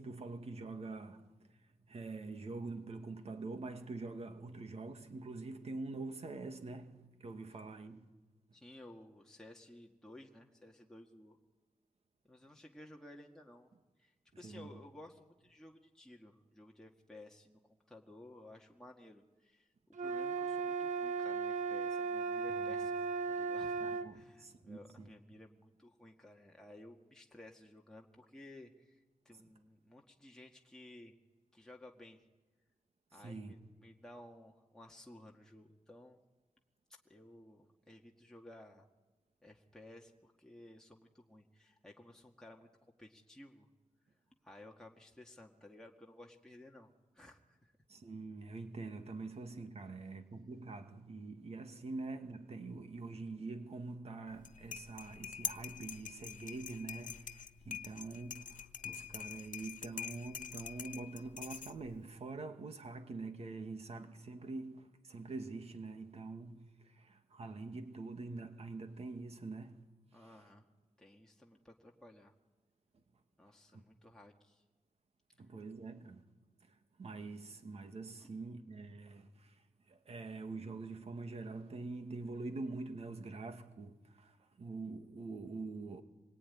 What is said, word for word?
Tu falou que joga é, jogo pelo computador, mas tu joga outros jogos. Inclusive tem um novo C S, né? Que eu ouvi falar aí. Sim, o C S dois, né? C S dois, o... mas eu não cheguei a jogar ele ainda não. Tipo assim, eu, eu Sim. gosto muito de jogo de tiro, jogo de F P S no computador, eu acho maneiro. O problema é que eu sou muito ruim, cara, em F P S, a minha mira é péssima, tá ligado? Sim, Meu, a minha sim. mira é muito ruim, cara. Aí eu me estresso jogando porque tem um monte de gente que, que joga bem. Aí me, Sim. me dá um- uma surra no jogo. Então eu evito jogar F P S porque eu sou muito ruim. Aí como eu sou um cara muito competitivo, aí eu acabo me estressando, tá ligado? Porque eu não gosto de perder, não. Sim, eu entendo, eu também sou assim, cara, é complicado. E, e assim, né, ainda tem, e hoje em dia, como tá essa, esse hype de ser gamer, né? Então, os caras aí estão tão botando pra lascar mesmo. Fora os hacks, né, que a gente sabe que sempre, sempre existe, né? Então, além de tudo, ainda, ainda tem isso, né? Aham, tem isso também pra atrapalhar. Nossa, muito hack. Pois é, cara. Mas, mas assim, é, é, os jogos de forma geral têm têm evoluído muito, né? Os gráficos, o, o,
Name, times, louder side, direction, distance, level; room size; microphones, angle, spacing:
voice 1, 0.0-8.1 14.3-14.8 22.5-22.9 23.8-25.1 29.3-29.4 33.1-33.5 47.9-69.9 70.1-70.5 73.7-73.8 75.4-76.2 76.6-79.6 79.9-86.0, right 3 dB, 50° right, 2.2 m, -45 dB
voice 2, 8.5-11.4 12.2-13.7 14.0-19.7 20.0-23.7 24.1-31.1 31.5-32.2 33.1-36.2 37.1-38.9 39.4-43.7 44.4-46.9 47.1-47.7 70.1-70.7 71.0-72.3 73.4-74.6 78.2-78.3, left 1 dB, 5° left, 1.9 m, -56 dB
sound 1, 19.9-24.1, right 5 dB, 70° right, 1.5 m, -36 dB
sound 2, 54.3-62.0, left 8 dB, 90° left, 1.3 m, -45 dB
26.0 x 23.5 x 9.8 m
wide cardioid pair, 165°, 13 cm